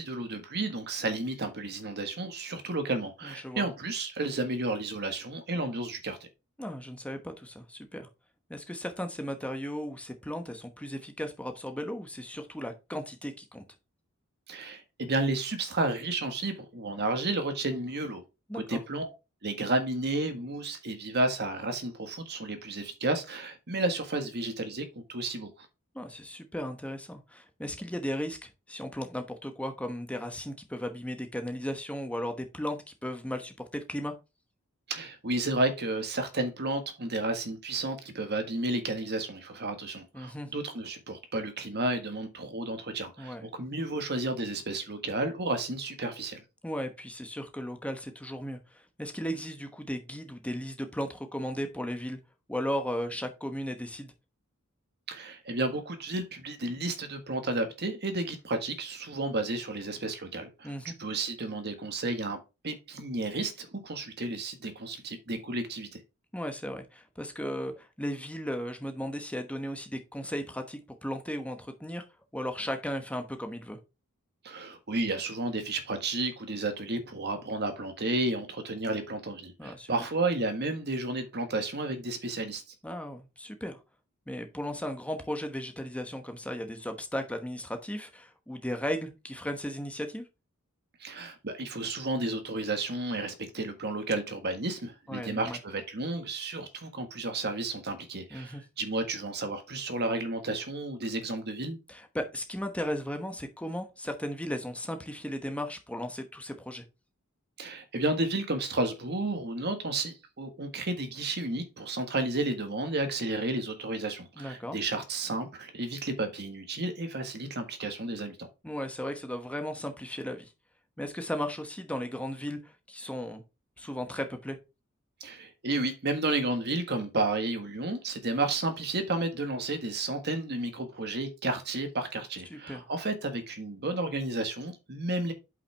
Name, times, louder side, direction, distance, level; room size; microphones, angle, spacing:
voice 1, 0.0-6.2 14.5-18.2 18.5-19.1 19.4-25.5 34.9-46.4 55.1-60.7 61.0-62.4 62.6-65.9 74.4-82.6 91.0-101.8 107.6-118.5 125.2-135.3, right 2 dB, 50° right, 1.6 m, -32 dB
voice 2, 3.2-3.6 6.6-8.1 8.5-13.6 18.5-18.8 25.9-34.1 40.1-40.5 43.2-43.4 46.6-52.2 52.5-54.1 60.6-61.0 66.3-72.0 72.3-73.8 79.6-79.9 82.8-83.8 84.3-90.3 95.1-95.6 98.3-98.6 101.9-106.8 114.4-114.8 118.6-120.5 121.0-123.4 123.8-124.6 132.5-132.9, equal, 5° left, 1.0 m, -36 dB
8.3 x 5.7 x 3.4 m
head